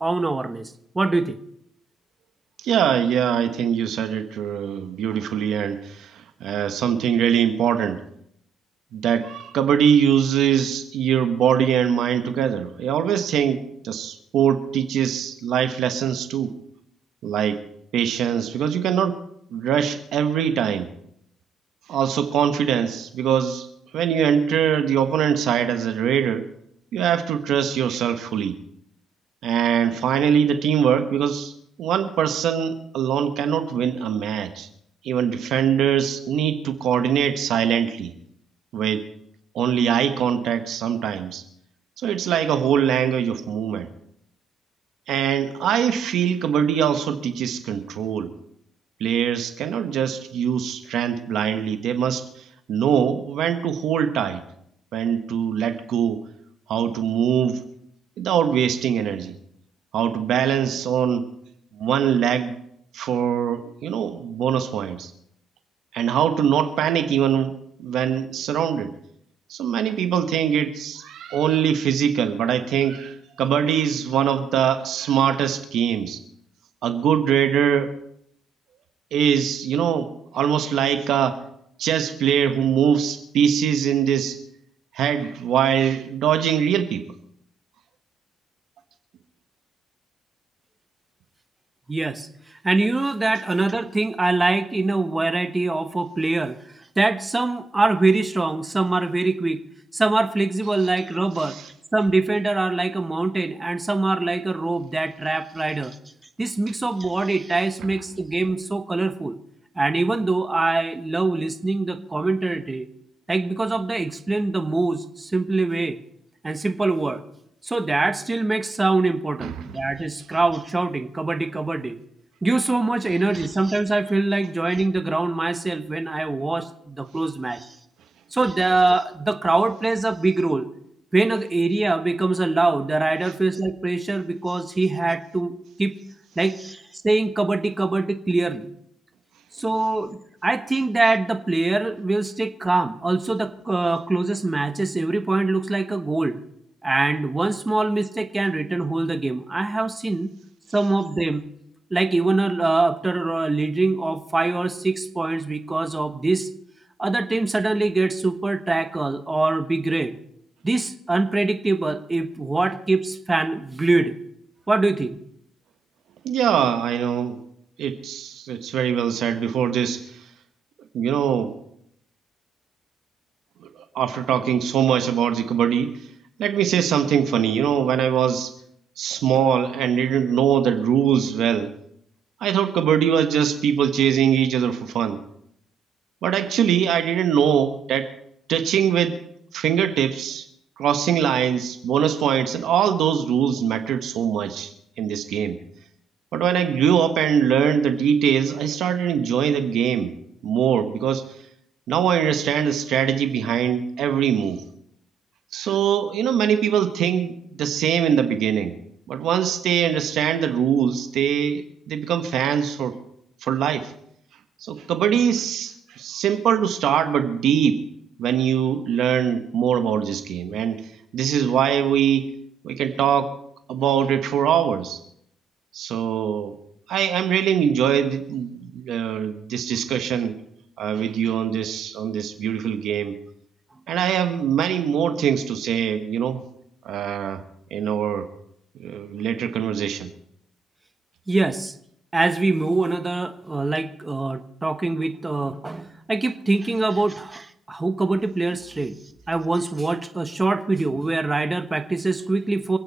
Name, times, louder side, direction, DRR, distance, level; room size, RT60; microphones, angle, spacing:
voice 1, 0.0-1.4 91.9-92.3 92.6-96.6 97.0-99.6 99.9-101.6 101.9-105.9 106.4-109.4 109.8-112.9 113.3-116.0 116.4-117.2 117.6-122.0 122.4-127.7 128.3-130.7 131.1-135.5 135.8-135.9 136.4-138.7 139.6-146.4 146.8-150.3 150.7-151.4 151.9-156.5 157.0-160.1 160.6-164.1 164.7-165.1 241.3-241.7 242.1-249.0 249.3-252.8, right 3 dB, 20° right, 9 dB, 1.2 m, -23 dB
voice 2, 2.6-8.0 8.9-16.5 17.2-17.6 17.9-19.2 19.5-20.9 21.9-23.7 23.9-26.5 26.9-28.6 29.4-31.5 31.8-34.7 35.0-38.1 38.7-39.1 39.5-41.4 42.0-43.9 45.1-48.3 49.0-52.2 52.7-54.4 54.9-56.2 56.7-57.6 58.2-59.3 59.9-61.3 61.8-62.6 62.9-65.1 65.9-68.9 69.5-76.2 76.8-77.9 79.1-81.4 81.8-84.4 84.9-87.0 101.4-101.6 119.4-119.7 166.2-167.4 167.8-170.0 170.9-171.6 173.6-173.7 173.9-176.0 176.4-178.5 179.0-181.7 182.4-185.2 186.2-188.1 188.5-189.2 189.5-190.4 190.8-195.6 196.3-200.1 200.4-201.3 201.9-204.6 205.5-208.7 209.1-213.0 213.4-213.9 214.6-217.9 218.2-220.9 221.1-222.3 222.6-223.3 223.7-225.0 225.7-226.6 226.9-230.3 230.8-233.2 233.9-236.4 236.8-237.4 237.7-238.3 238.8-240.1, right 8 dB, 80° right, 9 dB, 1.3 m, -22 dB
27.0 x 9.1 x 4.2 m, 0.73 s
cardioid pair, 90°, 0 cm